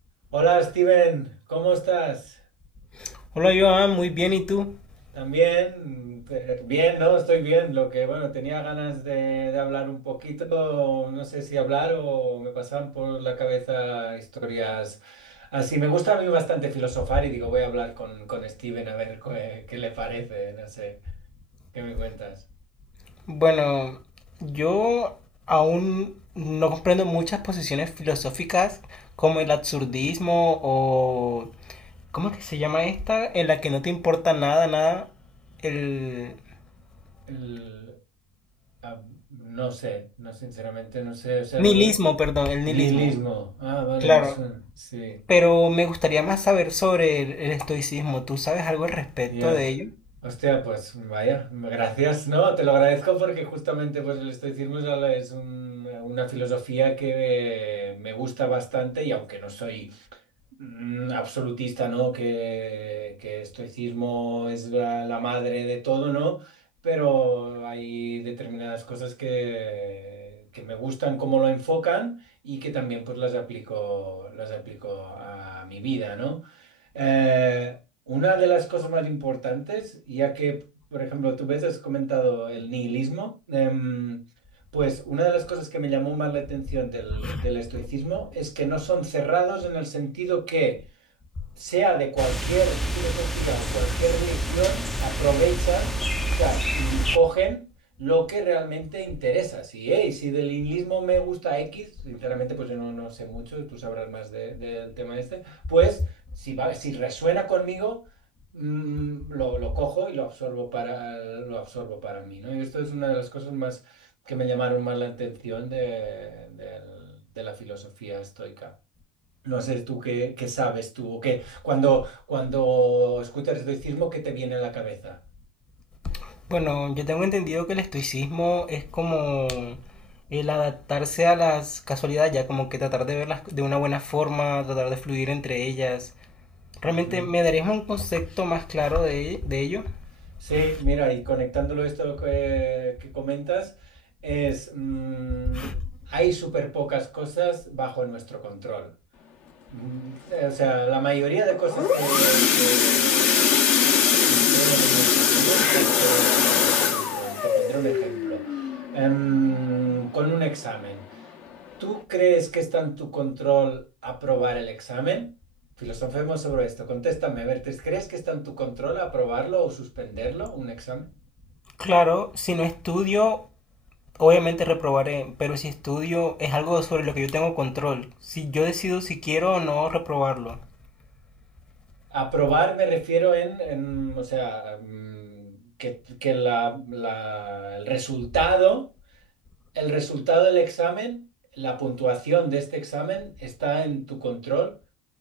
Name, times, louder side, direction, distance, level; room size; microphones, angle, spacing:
voice 1, 0.3-2.2 5.1-20.9 21.7-22.4 37.3-37.9 38.8-41.9 42.7-44.5 44.8-45.2 49.3-49.6 50.2-60.0 60.6-66.4 66.8-72.1 72.4-76.4 76.9-77.8 78.1-80.6 80.9-84.2 84.7-90.8 91.6-96.0 96.3-97.7 98.0-106.0 106.4-108.0 108.5-113.8 114.3-118.7 119.4-125.2 136.8-137.3 140.4-143.7 144.2-145.7 146.1-148.9 149.7-161.0 161.8-165.3 165.8-171.1 182.1-188.9 189.7-191.2 191.6-194.8, right 5 dB, 90° right, 0.7 m, -26 dB
voice 2, 2.9-4.7 23.3-24.0 24.4-25.2 25.5-31.8 32.1-35.1 35.6-36.4 41.6-43.1 44.0-44.4 45.3-49.9 87.1-87.5 126.1-129.8 130.3-136.1 136.8-139.9 140.5-140.8 145.5-145.7 171.8-173.4 174.2-180.6, left 3 dB, 25° left, 0.8 m, -24 dB
sound 1, 92.2-97.2, right 1 dB, 5° left, 0.4 m, -27 dB
sound 2, 151.5-160.2 160.6-160.8 161.1-161.2 161.7-161.8, left 8 dB, 60° left, 0.7 m, -21 dB
4.4 x 2.2 x 4.5 m
hypercardioid pair, 75°, 4 cm